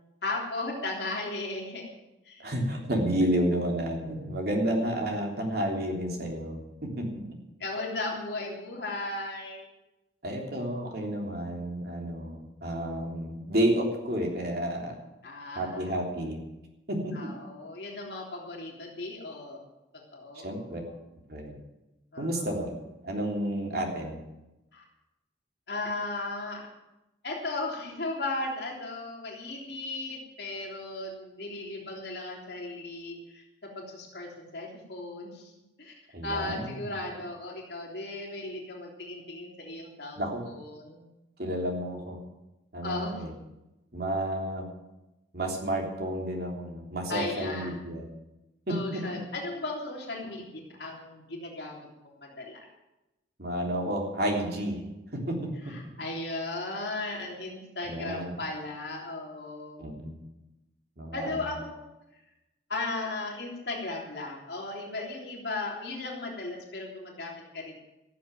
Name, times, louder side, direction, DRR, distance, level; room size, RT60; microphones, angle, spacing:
voice 1, 0.2-1.9 2.2-2.5 7.6-9.7 15.2-16.1 17.1-19.6 20.1-20.9 22.1-22.6 24.7-24.8 25.7-26.7 27.2-33.4 33.7-35.5 35.8-35.9 36.2-41.1 42.8-43.2 47.1-47.7 48.7-52.6 55.6-59.9 61.1-61.8 62.7-67.8, left 2 dB, 65° left, -2 dB, 3.4 m, -36 dB
voice 2, 2.4-7.3 10.2-15.0 15.6-16.4 16.9-17.3 20.4-20.8 21.3-21.6 22.2-22.8 23.0-24.2 36.1-37.0 40.2-40.4 41.4-42.2 42.7-43.3 43.9-44.7 45.3-48.1 48.7-49.0 53.4-54.8 55.1-55.4 57.9-58.4 59.8-60.2 61.0-61.5, right 1 dB, 55° right, 0 dB, 3.4 m, -31 dB
15.0 x 7.8 x 9.4 m, 0.97 s
head